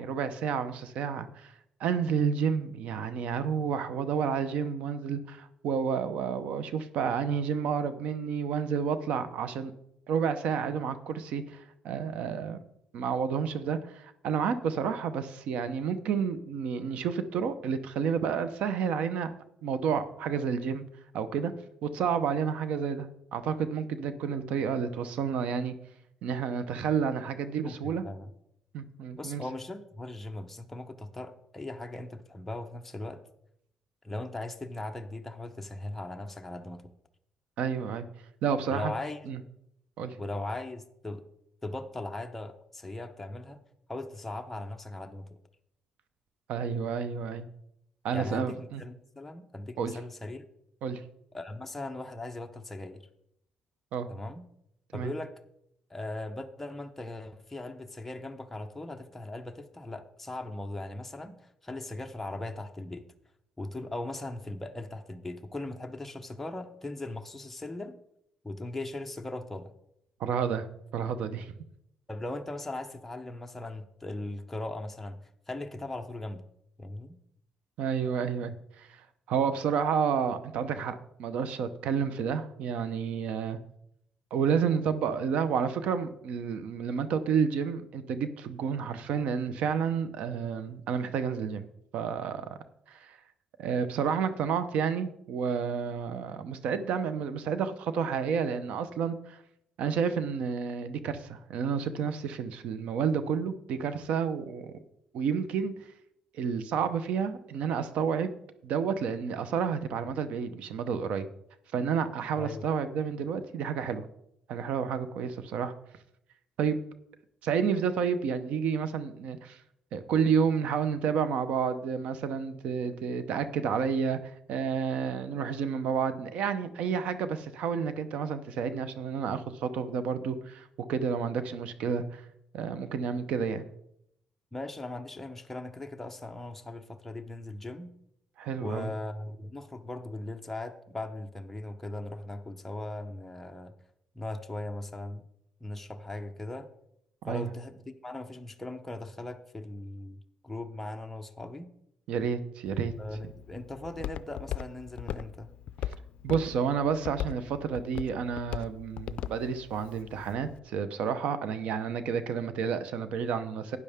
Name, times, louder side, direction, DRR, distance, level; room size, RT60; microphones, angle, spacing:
voice 1, 0.0-1.5 1.8-9.7 10.1-12.6 12.9-19.3 19.6-20.8 21.1-21.5 21.8-25.7 26.2-28.0 28.7-29.4 37.6-38.1 38.4-38.9 39.3-39.4 40.0-40.2 46.5-47.4 48.0-48.8 49.8-50.0 50.8-51.0 53.9-54.1 54.9-55.1 70.2-70.7 70.9-71.6 77.8-83.6 84.3-91.7 91.9-92.6 92.9-93.2 93.6-99.4 99.8-104.7 105.1-105.7 106.3-108.3 108.6-111.3 111.7-114.1 114.5-115.7 116.6-116.8 117.4-119.6 119.9-132.2 132.5-133.6 138.4-138.9 147.2-147.5 152.1-152.9 156.2-163.8, right 6 dB, 85° right, 12 dB, 0.8 m, -30 dB
voice 2, 29.2-33.2 34.0-36.8 38.7-39.4 40.2-41.3 41.6-43.6 43.9-45.3 48.1-50.4 51.3-53.0 54.1-54.5 54.9-55.3 55.9-63.0 63.6-68.0 68.4-69.7 72.1-76.4 76.8-77.2 112.4-112.7 134.5-137.9 138.6-143.7 144.1-145.3 145.6-146.7 147.3-151.7 153.0-155.5, left 2 dB, 10° left, 4 dB, 0.8 m, -39 dB
Walk footsteps, 152.7-160.6, left 10 dB, 70° left, 0.4 m, -40 dB
12.0 x 9.7 x 3.6 m, 0.77 s
cardioid pair, 120°, 2 cm